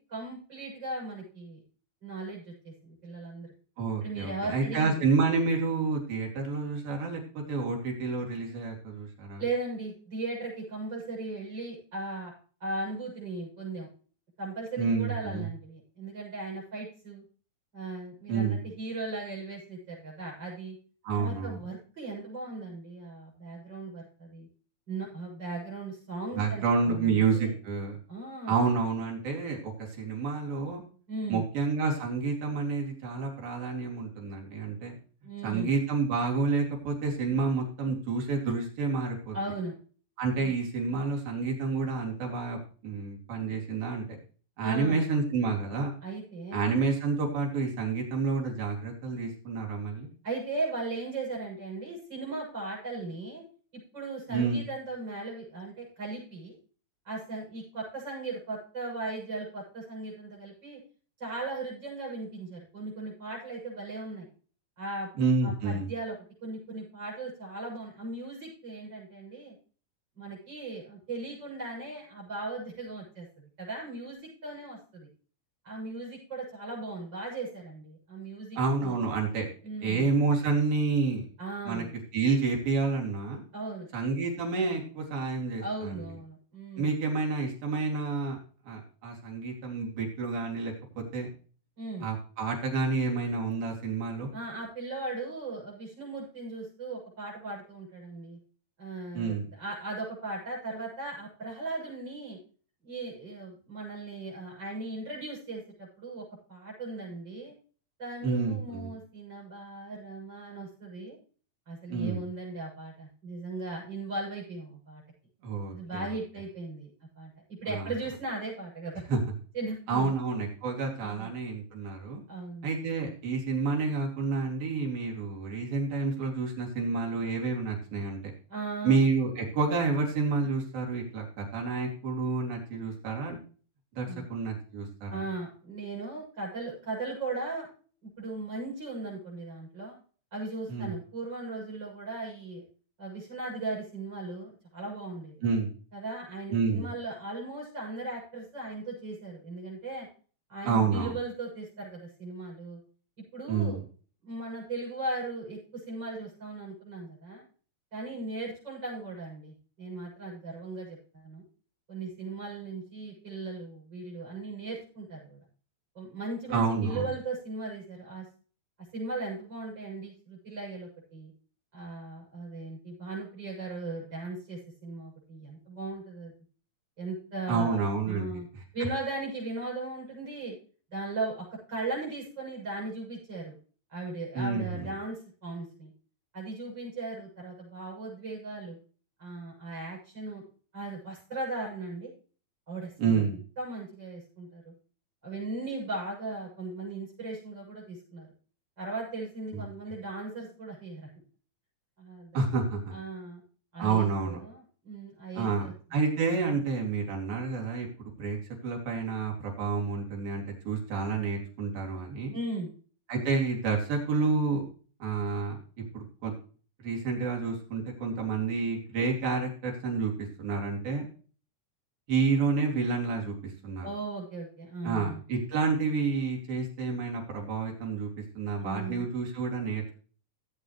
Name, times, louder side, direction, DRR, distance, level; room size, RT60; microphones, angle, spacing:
voice 1, 0.1-1.6 2.0-3.5 4.0-5.0 9.4-12.3 12.6-13.9 14.4-17.2 17.7-20.8 21.1-24.5 24.9-27.5 28.1-28.5 31.1-31.5 35.2-35.7 39.3-39.8 44.6-45.1 46.0-46.8 50.2-53.4 53.7-56.6 57.1-60.8 61.2-64.3 64.8-65.1 65.4-66.2 66.4-69.5 70.2-73.3 73.6-75.1 75.6-79.0 79.6-80.1 81.4-82.0 83.5-83.9 85.6-87.0 91.8-92.1 94.3-98.4 98.8-102.4 102.8-107.5 108.0-111.2 111.7-115.0 115.7-119.0 119.5-120.1 121.0-121.3 122.3-122.7 128.5-129.0 134.1-134.3 135.1-137.7 138.0-140.0 140.3-142.6 143.0-145.4 145.9-150.1 150.5-152.8 153.2-153.8 154.2-157.4 157.9-161.4 161.9-165.4 165.9-168.2 168.9-171.3 171.7-176.3 177.0-178.5 178.7-180.6 180.9-183.6 183.9-185.9 186.3-188.8 189.2-190.4 190.7-192.1 192.7-193.1 193.6-194.7 195.2-198.3 198.8-201.1 202.0-202.6 202.9-203.4 203.7-205.7 212.3-212.7 223.8-225.2 228.6-229.1, right 3 dB, 30° right, -3 dB, 7.8 m, -37 dB
voice 2, 3.8-9.4 14.8-15.5 18.3-18.6 21.0-21.6 26.3-28.0 28.5-30.8 31.3-34.9 35.4-39.4 40.2-42.6 42.8-44.2 44.6-45.9 46.5-50.1 54.3-54.6 65.2-65.9 78.6-79.5 79.8-81.3 81.6-81.8 82.1-83.4 83.9-86.0 86.8-88.4 88.7-91.3 92.0-94.3 99.1-99.5 108.2-108.9 111.9-112.2 115.4-116.2 117.7-117.9 119.1-119.2 119.9-122.2 122.6-128.2 128.8-133.4 134.0-135.2 140.7-140.9 145.4-145.7 146.5-146.9 150.7-151.1 153.5-153.8 166.5-167.1 177.5-178.4 184.4-185.0 193.0-193.4 199.5-199.6 202.3-202.9 203.8-204.4 205.4-208.4 208.6-212.3 213.1-214.6 215.0-215.6 215.9-216.3 216.8-221.1 222.1-223.9 224.8-228.1 228.4-229.9, right 4 dB, 80° right, -1 dB, 4.6 m, -29 dB
17.5 x 8.2 x 3.2 m, 0.41 s
omnidirectional pair, 4.2 m